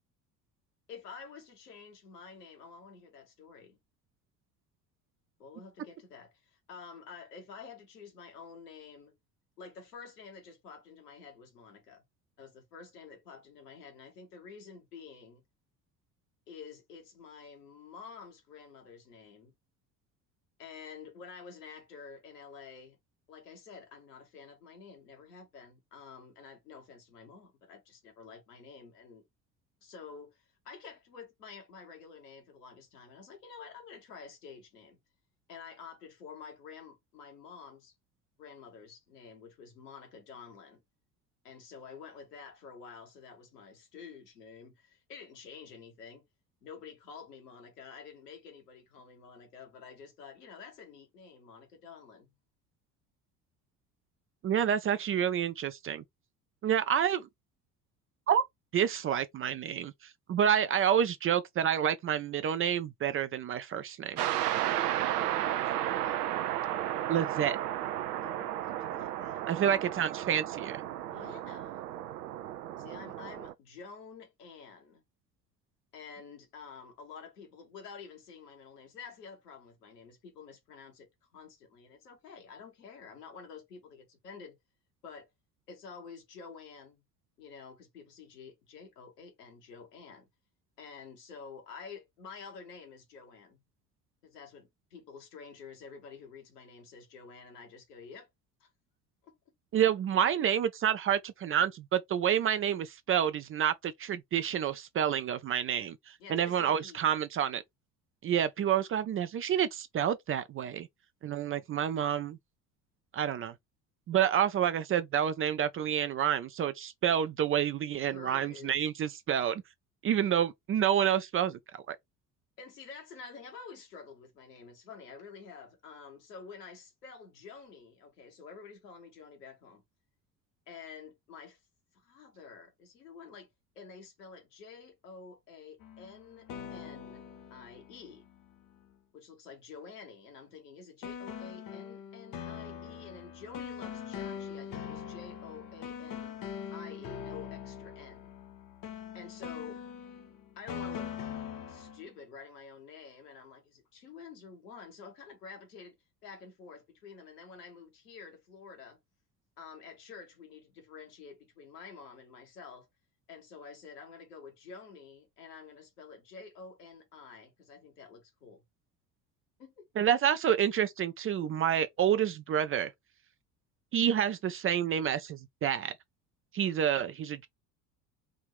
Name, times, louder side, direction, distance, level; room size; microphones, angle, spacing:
voice 1, 0.9-3.8 5.4-9.2 9.6-12.0 12.4-15.4 16.5-19.5 20.6-23.0 23.3-29.2 29.8-35.0 35.5-37.9 38.4-40.8 41.4-46.3 46.6-52.4 65.5-66.3 68.2-69.4 71.1-71.8 72.8-75.0 75.9-84.6 85.0-85.3 85.7-87.0 87.4-90.3 90.8-93.6 94.2-98.3 98.6-98.7 99.2-99.3 106.2-107.0 118.1-118.8 122.6-129.8 130.7-131.6 131.9-133.5 133.8-138.3 139.1-146.4 146.7-148.3 149.1-149.8 150.6-151.1 151.7-156.0 156.2-159.0 159.6-162.9 163.3-168.6 169.6-169.9, left 5 dB, 75° left, 1.7 m, -49 dB
voice 2, 54.4-56.0 56.6-57.3 58.3-58.4 58.7-59.9 60.3-64.2 67.1-67.6 69.5-70.8 99.7-107.6 108.2-110.9 111.2-112.4 113.1-113.5 114.1-119.6 120.0-121.6 121.9-122.0 170.0-172.9 173.9-175.9 176.5-177.5, right 9 dB, 30° right, 0.5 m, -28 dB
sound 1, 64.2-73.5, right 13 dB, 70° right, 0.6 m, -33 dB
sound 2, 135.8-138.7 141.0-152.1, left 8 dB, 45° left, 1.0 m, -42 dB
4.9 x 2.7 x 3.5 m
figure-of-eight pair, 60°, 48 cm